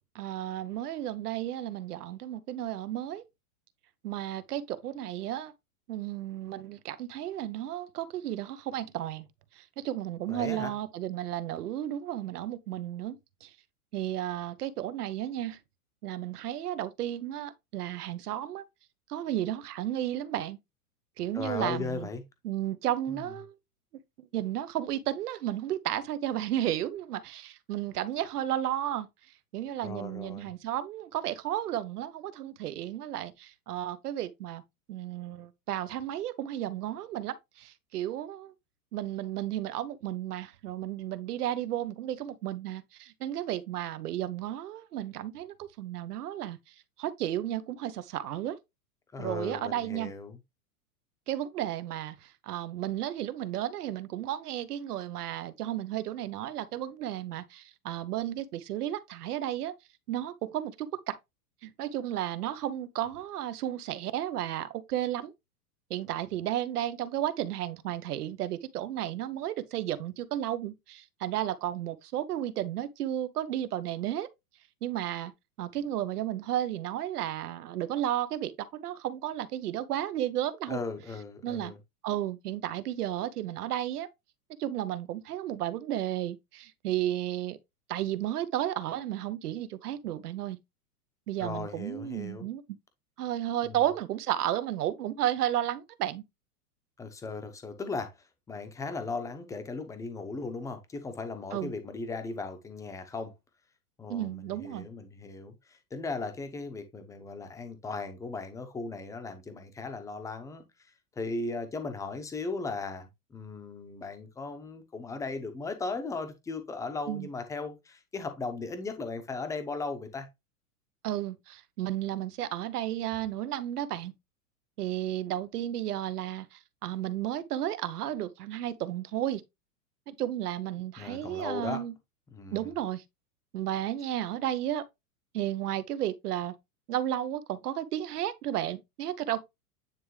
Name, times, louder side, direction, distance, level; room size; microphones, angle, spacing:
voice 1, 0.1-3.2 4.0-5.5 5.9-9.2 9.5-13.5 13.9-15.6 16.0-18.6 19.1-20.6 21.2-22.1 22.4-23.5 24.3-29.1 29.5-34.6 34.9-38.5 38.9-46.6 47.0-48.6 49.2-50.1 51.3-59.7 60.1-61.2 61.6-65.3 65.9-74.3 74.8-75.3 75.6-80.8 81.4-81.7 82.0-84.1 84.6-87.6 87.9-90.6 91.3-92.8 93.2-96.2 101.5-101.7 104.1-104.9 117.1-117.3 121.0-124.1 124.8-129.4 130.1-131.9 132.5-133.0 133.5-134.8 135.3-136.5 136.9-139.5, right 12 dB, 85° right, 1.0 m, -33 dB
voice 2, 10.3-10.7 21.3-22.2 23.1-23.2 29.8-30.5 49.1-50.4 80.7-81.8 91.4-92.5 93.7-93.8 97.0-98.1 98.5-103.3 104.0-105.5 105.9-110.6 111.2-120.3 131.0-131.8 132.3-132.7, left 3 dB, 5° left, 0.8 m, -37 dB
9.4 x 3.4 x 3.1 m
supercardioid pair, 150°, 45 cm